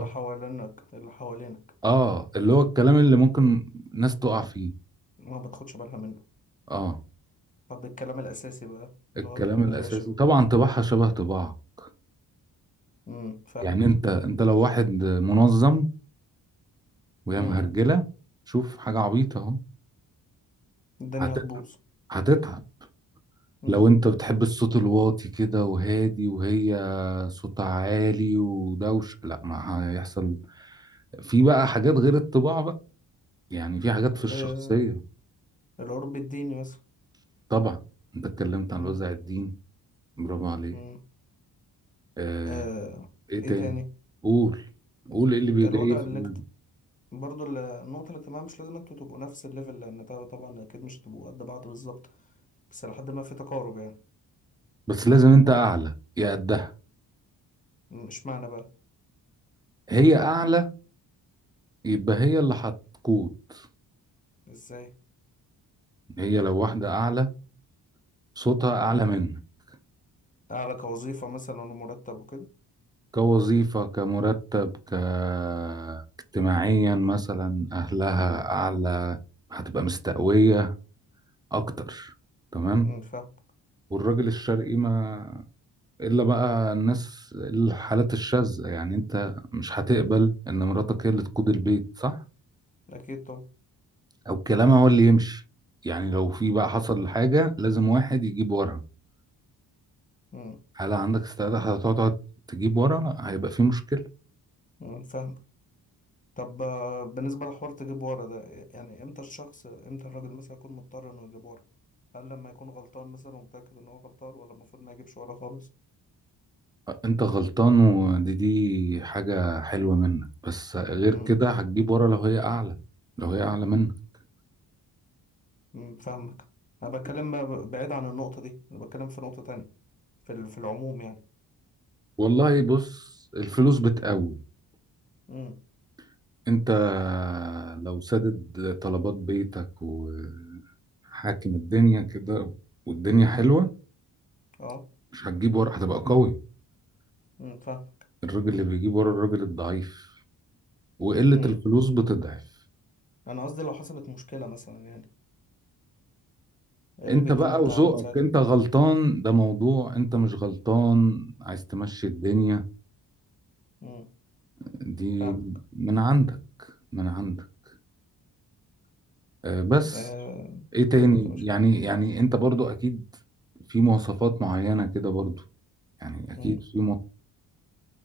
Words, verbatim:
اللي حوالينك اللي حوالينك اه اللي هو الكلام اللي ممكن ناس تقع فيه. ما بتاخدش بالها منه. اه. طب الكلام الأساسي بقى اللي هو الكلام الأساسي الراشق. طبعا طباعها شبه طباعك. امم يعني فاهمك. انت انت لو واحد منظم وهي امم مهرجلة، شوف حاجة عبيطة اهو. الدنيا هتتعب. هتبوظ. هتتعب. لو امم انت بتحب الصوت الواطي كده وهادي، وهي صوتها عالي ودوش، لا ما هيحصل. في بقى حاجات غير الطباع بقى، يعني في حاجات في آه الشخصية. القرب الديني مثلا. طبعا. انت اتكلمت عن امم وزع الدين. برافو عليك. امم اه. آه ايه ايه تاني؟ تاني؟ قول. قول ايه اللي بيجي الوضع في اللي دماغك. برضه ال- النقطة الاجتماعية مش لازم انتوا تبقوا نفس الليفل، لأن ده طبعا أكيد مش تبقوا قد بعض بالظبط، بس لحد ما في تقارب يعني. بس لازم انت اعلى يا قدها. مش معنى بقى. هي اعلى، يبقى هي اللي هتقود. ازاي؟ هي لو واحدة اعلى، صوتها اعلى منك. أعلى كوظيفة مثلا ومرتب وكده. كوظيفة، كمرتب، ك اجتماعيا مثلا أهلها أعلى، هتبقى مستقوية أكتر. تمام. أمم، فاهم. والراجل الشرقي ما إلا بقى الناس الحالات الشاذة، يعني أنت مش هتقبل إن مراتك هي اللي تقود البيت، صح؟ أكيد طبعا. أو كلامها هو اللي يمشي. يعني لو في بقى حصل حاجة لازم واحد يجيب ورا. أمم، هل عندك استعداد هتقعد تجيب ورا؟ لا، هيبقى في مشكلة. أمم، فاهم. طب آه، بالنسبة لحوار تجيب ورا ده، يعني امتى الشخص امتى الراجل مثلا يكون مضطر انه يجيب ورا؟ هل لما يكون غلطان مثلا ومتأكد ان هو غلطان، ولا المفروض ما يجيبش ورا خالص؟ انت غلطان، ودي دي حاجة حلوة منك، بس غير امم كده هتجيب ورا لو هي اعلى. لو هي اعلى منك. أمم، فاهمك. انا بتكلم ب- بعيد عن النقطة دي، انا بتكلم في نقطة تانية، في ال- في العموم يعني. والله بص، الفلوس بتقوي. امم انت لو سدد طلبات بيتك وحاكم الدنيا كده، والدنيا حلوة، اه. مش هتجيب ورا، هتبقى قوي. امم فاهمك. الراجل اللي بيجيب ورا الراجل الضعيف، وقلة امم الفلوس بتضعف. انا قصدي لو حصلت مشكلة مثلا يعني، ايه اللي انت بيتم بقى التعامل وذوقك، ساعتها؟ انت غلطان ده موضوع، انت مش غلطان عايز تمشي الدنيا. امم دي فاهمك. من عندك. من عندك. آه، بس آه ايه كمل يا تاني؟ باشا. يعني يعني انت برضو اكيد في مواصفات معينة كده برضو، يعني اكيد في مو...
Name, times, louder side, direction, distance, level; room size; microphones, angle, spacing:
voice 1, 0.0-1.6 5.2-6.2 7.7-10.2 13.1-13.8 17.3-17.6 21.0-21.6 23.6-23.9 34.0-34.8 35.8-36.8 38.7-39.0 40.7-41.0 42.4-43.1 43.4-43.9 45.6-46.3 47.1-52.0 52.7-54.0 57.9-58.7 64.5-64.9 68.8-69.0 70.5-72.5 78.1-78.4 82.8-83.3 92.9-93.5 96.6-96.8 100.3-100.6 104.8-105.4 106.4-111.6 112.1-115.7 121.1-121.3 125.7-126.4 126.8-129.7 130.3-131.2 135.3-135.6 144.6-144.8 147.4-147.8 151.3-151.6 153.3-155.0 157.0-158.2 163.8-164.1 165.2-165.4 169.9-171.4 176.3-176.6, left 2 dB, 15° left, 0.9 m, -37 dB
voice 2, 1.8-3.6 3.9-4.7 6.7-7.0 9.2-11.9 13.6-15.9 17.3-18.0 18.5-19.6 21.2-21.3 22.1-22.6 23.7-30.8 31.2-32.7 33.5-34.4 34.7-34.9 37.5-37.8 38.1-39.5 40.2-40.8 42.2-42.6 43.3-43.7 44.2-44.6 45.1-46.3 54.9-56.7 59.9-60.7 61.8-62.7 63.0-63.7 66.2-67.3 68.4-69.3 73.1-76.0 76.3-79.2 79.5-80.7 81.5-82.1 82.5-82.9 83.9-85.4 86.0-92.2 94.3-95.4 95.8-98.8 100.8-102.1 102.5-104.0 116.9-122.7 123.2-123.9 132.2-133.0 133.3-134.4 136.5-140.6 141.1-142.5 142.9-143.7 145.1-146.3 148.2-150.1 151.0-152.4 157.1-162.6 164.8-166.4 166.9-167.4 169.4-170.0 170.7-173.0 173.7-175.3 176.0-176.9, right 2 dB, 10° right, 0.6 m, -23 dB
3.7 x 2.8 x 3.0 m
supercardioid pair, 45°, 46 cm